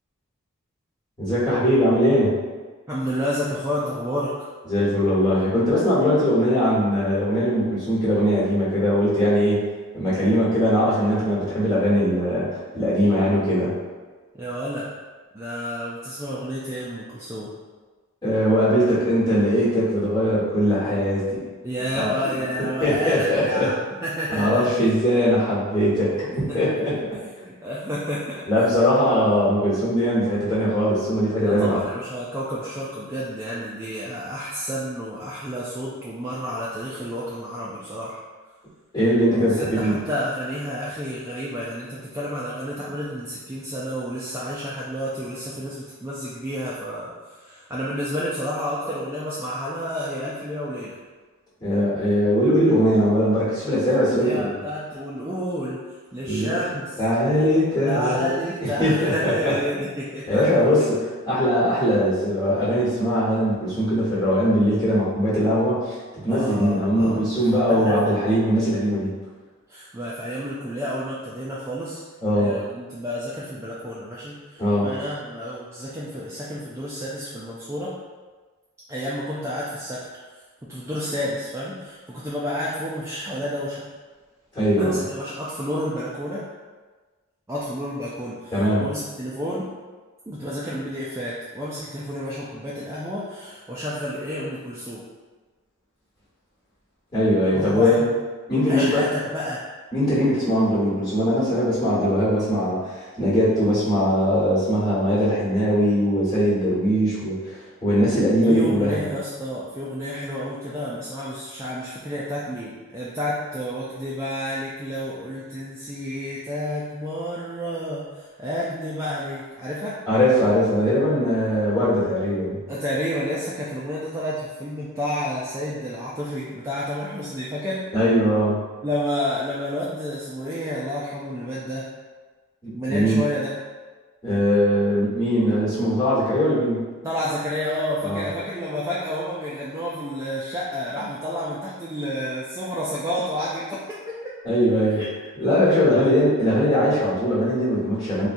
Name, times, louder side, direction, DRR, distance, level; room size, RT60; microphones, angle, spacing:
voice 1, 1.2-2.4 4.7-9.6 9.9-13.7 18.2-21.4 22.8-23.7 24.3-27.0 28.5-31.8 38.9-39.9 51.6-54.6 56.3-56.6 57.0-59.5 60.3-65.9 66.2-69.1 72.2-72.5 74.6-74.9 84.5-85.0 88.5-88.8 97.1-98.0 98.5-99.0 99.9-108.9 120.1-122.6 127.9-128.6 132.6-133.2 134.2-136.9 138.0-138.3 144.4-145.0 145.4-148.3, equal, 20° left, -10 dB, 1.4 m, -21 dB
voice 2, 2.9-4.5 14.3-14.9 15.3-17.5 21.6-24.7 26.3-26.6 26.8-28.4 28.9-29.2 31.4-38.2 39.3-51.0 54.0-55.8 56.1-57.0 57.8-60.4 66.3-67.3 67.7-68.0 69.7-72.0 72.3-77.9 78.9-80.0 80.3-80.4 80.7-83.8 84.8-86.4 87.5-89.7 90.3-95.0 97.5-98.1 98.7-99.6 108.4-120.0 122.7-127.8 128.8-131.9 132.7-133.5 137.0-144.3 144.9-145.1 145.7-146.1, equal, 15° right, -8 dB, 0.3 m, -30 dB
4.1 x 2.3 x 2.5 m, 1.3 s
head